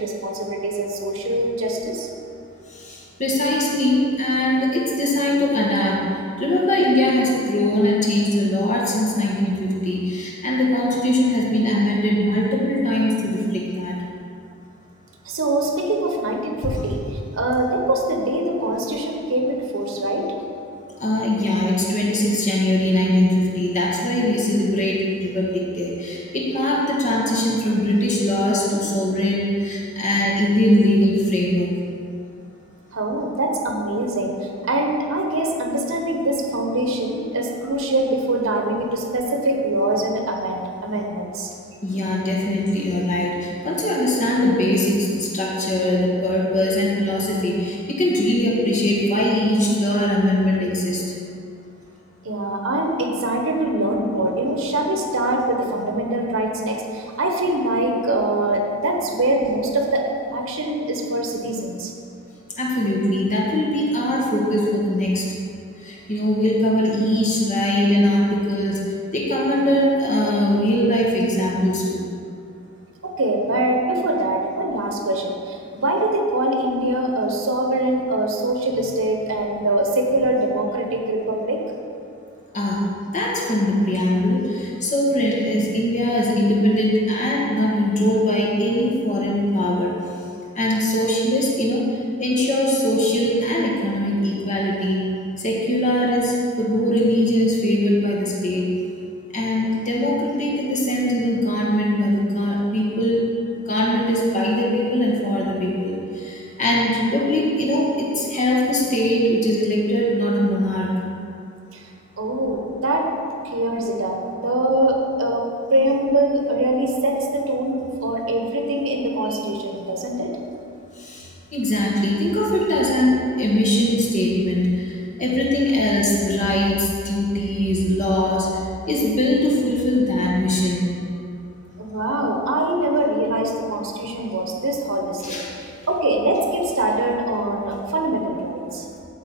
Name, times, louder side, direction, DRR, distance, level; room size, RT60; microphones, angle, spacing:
voice 1, 0.0-2.1 15.2-20.3 32.9-41.5 41.9-42.0 52.2-60.1 60.3-61.9 73.0-81.6 111.7-111.8 112.2-113.1 113.4-120.3 131.8-135.3 135.6-138.9, right 1 dB, 85° right, 2 dB, 1.1 m, -23 dB
voice 2, 2.7-6.0 6.4-13.9 16.6-16.8 21.0-31.7 41.8-51.0 62.6-65.3 65.8-68.8 69.1-72.0 82.5-82.8 83.1-89.9 90.5-91.9 92.2-95.0 95.4-98.6 99.3-103.2 103.7-110.9 119.3-119.4 121.0-130.9 135.2-135.5, left 1 dB, 40° left, -4 dB, 1.5 m, -21 dB
9.1 x 3.9 x 7.2 m, 2.4 s
head